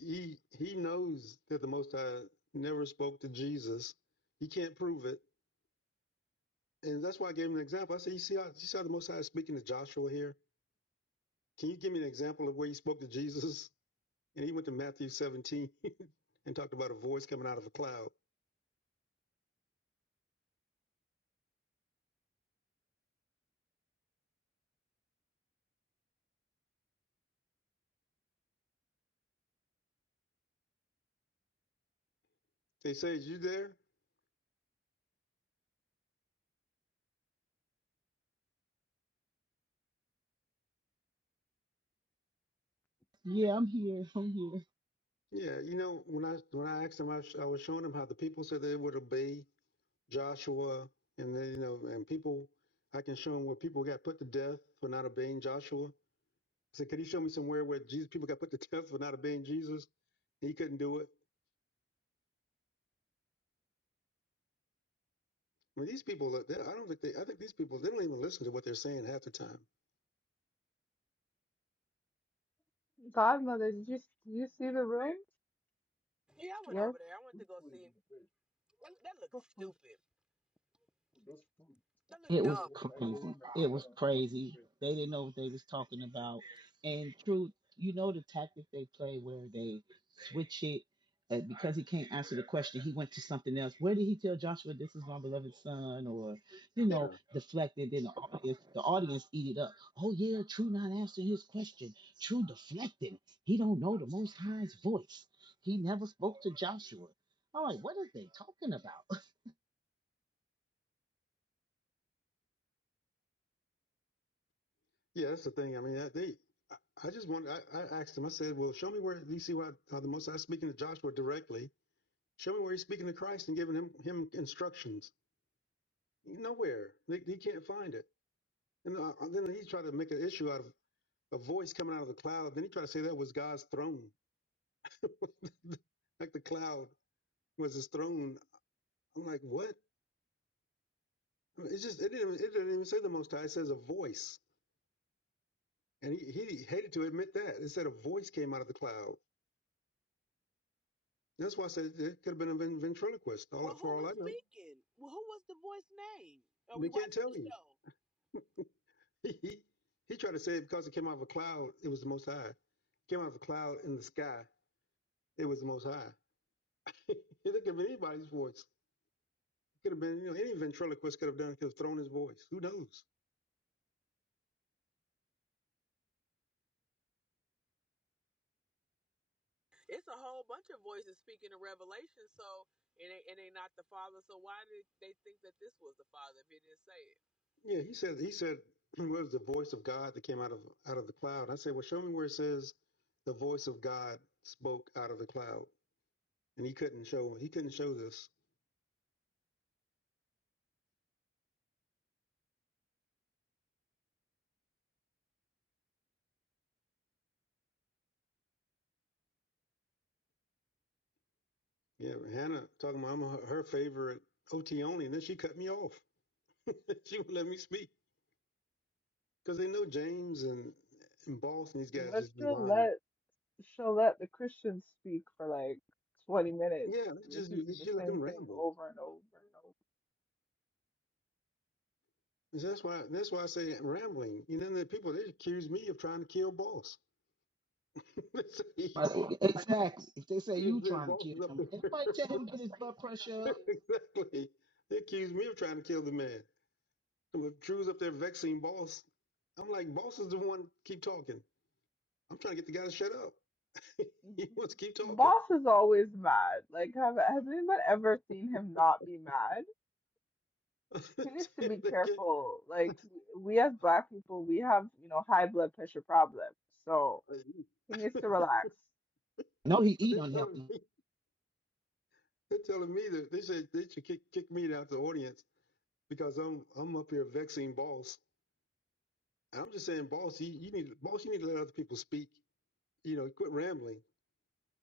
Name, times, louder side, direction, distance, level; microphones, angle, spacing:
voice 1, 0.0-2.3 2.5-3.9 4.4-5.2 6.8-10.3 11.6-13.7 14.4-16.1 16.5-18.1 32.8-33.7 45.3-49.4 50.1-50.9 51.2-52.5 52.9-55.9 56.7-59.9 60.4-61.1 65.8-69.6 96.9-97.2 115.1-116.4 116.7-121.7 122.4-125.1 126.2-128.0 128.8-130.7 131.3-134.1 135.0-135.8 136.2-136.9 137.6-138.4 139.1-139.8 141.6-144.4 146.0-149.2 151.4-154.4 156.7-157.5 158.3-158.7 159.2-159.7 160.1-162.5 163.1-164.5 165.4-166.1 167.1-168.6 169.8-173.0 187.6-188.6 189.0-192.7 193.3-195.7 196.6-198.3 212.0-216.0 216.7-217.9 219.5-222.9 226.9-228.6 232.5-237.0 238.0-239.0 240.6-242.2 243.4-244.5 244.9-246.4 247.3-249.0 249.6-251.4 252.3-253.3 253.7-254.1 254.4-255.2 260.9-262.2 262.9-263.0 267.3-267.7 267.9-268.3 268.6-268.7 270.1-270.8 272.5-275.4 276.1-278.2 279.5-282.3 283.0-284.0, left 2 dB, 65° left, 4.0 m, -38 dB
voice 2, 43.2-44.6 82.3-82.6 83.0-87.5 87.8-89.8 90.2-90.8 91.3-103.2 103.5-107.1 107.5-109.3 239.0-243.6 269.6-270.7, right 1 dB, 25° right, 1.1 m, -36 dB
voice 3, 73.0-74.0 74.3-75.2 76.7-76.9 81.3-81.4 83.1-83.2 222.1-223.0 223.7-225.8 226.3-226.9 227.5-227.6 228.0-229.2 255.1-259.6 261.3-262.9 263.3-266.5 266.9-267.2 267.9-268.6, left 1 dB, 10° left, 0.6 m, -32 dB
voice 4, 76.3-77.9 78.8-80.0 82.1-82.7 153.6-157.7 179.7-182.6 183.0-187.1, equal, 5° right, 4.6 m, -51 dB
head